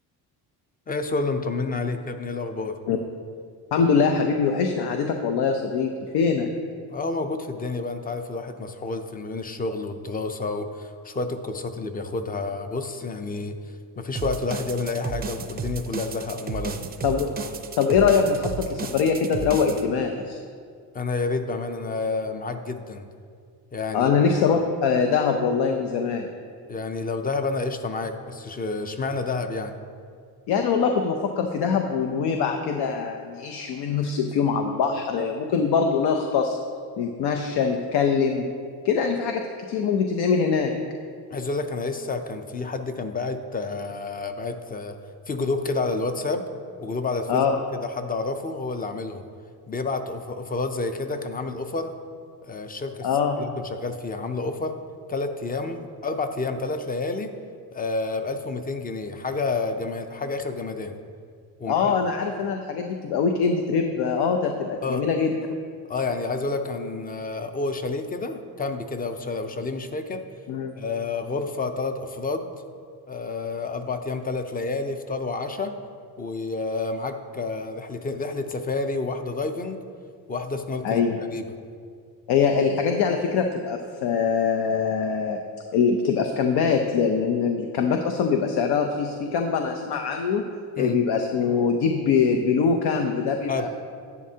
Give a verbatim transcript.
ايه سؤال اللي مطمنا عليك يا ابني؟ إيه الاخبار؟ الحمد لله يا حبيبي، وحشنا قعدتك والله يا صديقي. فينك؟ اه، موجود في الدنيا بقى. انت عارف الواحد مسحول في بين الشغل والدراسة وشوية الكورسات اللي بياخدها. بص يعني مفيش وقت الواحد يعمل اي حاجة، والدنيا كلها زهق وملل. طب طب ايه رأيك نخطط لسفرية كده تروق الدماغ؟ انا يا ريت بأمانة، انا معاك جدا. يعني انا نفسي اروح آه، دهب والله من زمان. يعني لو دهب انا قشطة معاك، بس ش- اشمعنى دهب يعني؟ يعني والله كنت بفكر في دهب ونويبع كده، نعيش يومين نفصل فيهم على البحر، ممكن برضو نغطس، نتمشى، نتكلم كده. يعني في حاجات كتير ممكن تتعمل هناك. عايز اقول لك، انا لسه كان في حد كان باعت آه، باعت آه، في جروب كده على الواتساب وجروب على الفيسبوك كده، اه. حد اعرفه هو اللي عاملهم. بيبعت أوف- اوفرات زي كده. كان عامل اوفر، آه، الشركه اللي أنا كنت اه. شغال فيها عامله اوفر ثلاث ايام اربع ايام ثلاث ليالي ب ألف ومئتين جنيه. حاجه جمال، حاجه اخر جمدان. ومعاه. اه انا عارف، انا الحاجات دي بتبقى ويك اند تريب، اه ده بتبقى جميلة اه جدا. اه يعني عايز اقول لك، كان آه، هو شاليه كده كامب كده، او شا- أو شاليه مش فاكر. مم. آه، غرفة ثلاث أفراد، آه، أربع أيام ثلاث ليالي، فطار وعشاء. ومعاك آه، رحلتين، رحلة سفاري وواحدة دايفنج وواحدة سنوركلينج ايوه. تقريبا. هي الحاجات دي على فكرة بتبقى في اللي بتبقى في كامبات، لأن الكامبات أصلا بيبقى سعرها رخيص. في كامب أنا أسمع عنه، آه، مم. بيبقى اسمه ديب بلو كامب، ده بيبقى حلو.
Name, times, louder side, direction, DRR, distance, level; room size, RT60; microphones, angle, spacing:
voice 1, 0.9-2.7 6.9-13.6 14.0-16.8 20.9-23.1 23.7-24.1 26.7-29.8 41.3-45.0 45.3-46.4 46.8-47.5 47.7-49.2 49.7-51.9 52.5-53.1 53.4-54.7 55.1-57.3 57.7-61.0 61.6-62.0 64.8-65.0 65.9-70.2 70.8-72.5 73.1-75.7 76.2-79.8 80.3-81.0 81.3-81.4 90.8-91.0 93.5-93.7, left 3 dB, 20° left, 8 dB, 0.5 m, -29 dB
voice 2, 3.7-6.5 17.0-17.3 17.8-20.4 23.9-26.3 30.5-36.6 37.0-38.5 38.8-40.8 47.3-47.6 53.0-53.4 61.7-65.3 70.5-70.7 80.8-81.2 82.3-85.4 85.7-90.5 90.8-93.7, left 6 dB, 75° left, 5 dB, 0.7 m, -23 dB
sound 1, 14.1-19.8, right 5 dB, 25° right, 0.5 m, -33 dB
11.0 x 8.6 x 2.8 m, 2.2 s
cardioid pair, 110°, 40 cm